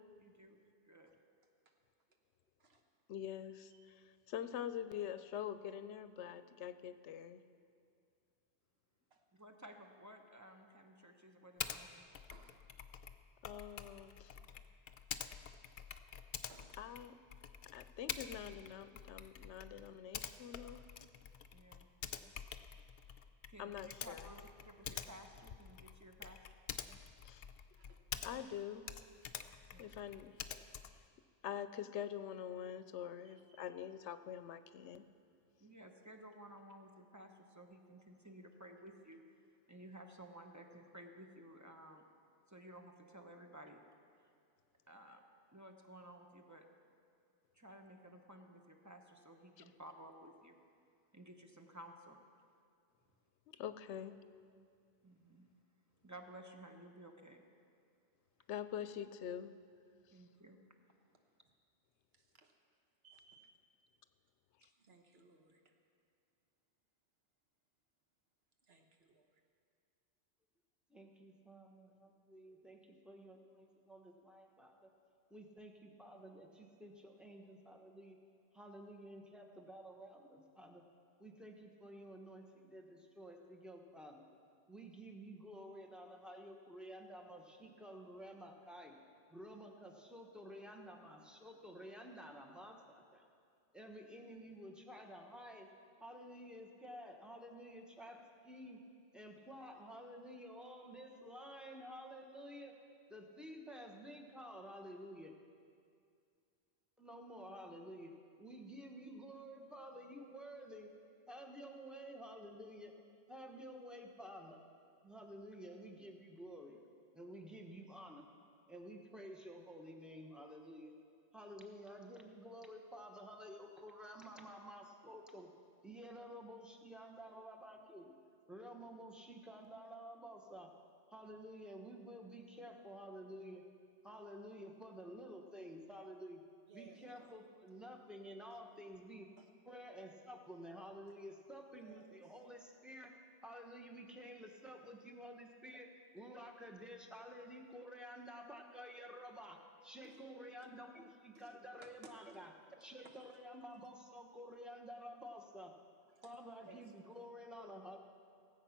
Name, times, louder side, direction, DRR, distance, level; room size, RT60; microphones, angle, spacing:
voice 1, 0.2-1.1 9.3-12.1 21.5-21.9 23.5-26.4 29.7-29.9 35.6-39.2 39.7-42.0 42.5-43.8 44.9-45.2 45.5-46.7 47.5-50.6 51.1-52.2 55.0-55.5 56.0-57.4 60.1-60.6, right 1 dB, 20° right, 3 dB, 0.7 m, -55 dB
voice 2, 3.1-7.4 13.4-14.4 16.8-17.2 17.7-20.8 23.6-24.3 27.2-27.4 28.2-28.9 29.8-30.3 31.4-35.0 53.5-54.2 58.5-59.5, left 9 dB, 85° left, 13 dB, 0.9 m, -45 dB
Typing, 11.6-11.8 12.1-28.6 28.8-31.1, left 8 dB, 60° left, 0.6 m, -48 dB
voice 3, 12.3-12.6 16.5-16.8 27.7-28.0 33.2-33.7 62.1-62.5 63.0-63.6 64.6-65.6 68.7-69.3 136.7-137.4 139.4-139.5 141.7-142.2 150.0-150.2 151.3-151.5 151.8-152.4 153.0-153.3 156.2-156.4 156.6-157.2, right 3 dB, 65° right, 3 dB, 1.4 m, -62 dB
voice 4, 70.9-74.9 75.3-78.2 78.5-80.8 81.2-84.2 84.7-88.9 89.3-93.2 93.7-95.7 96.0-98.8 99.1-102.7 103.1-105.3 107.0-108.1 108.4-110.9 111.3-112.9 113.3-114.6 115.0-116.8 117.1-118.3 118.7-120.9 121.3-125.5 125.8-128.1 128.5-130.7 131.1-133.6 134.0-136.4 136.7-139.3 139.6-143.1 143.4-145.9 146.1-155.7 156.2-158.0, equal, ahead, 2 dB, 1.0 m, -52 dB
17.5 x 8.0 x 5.9 m, 2.3 s
omnidirectional pair, 1.1 m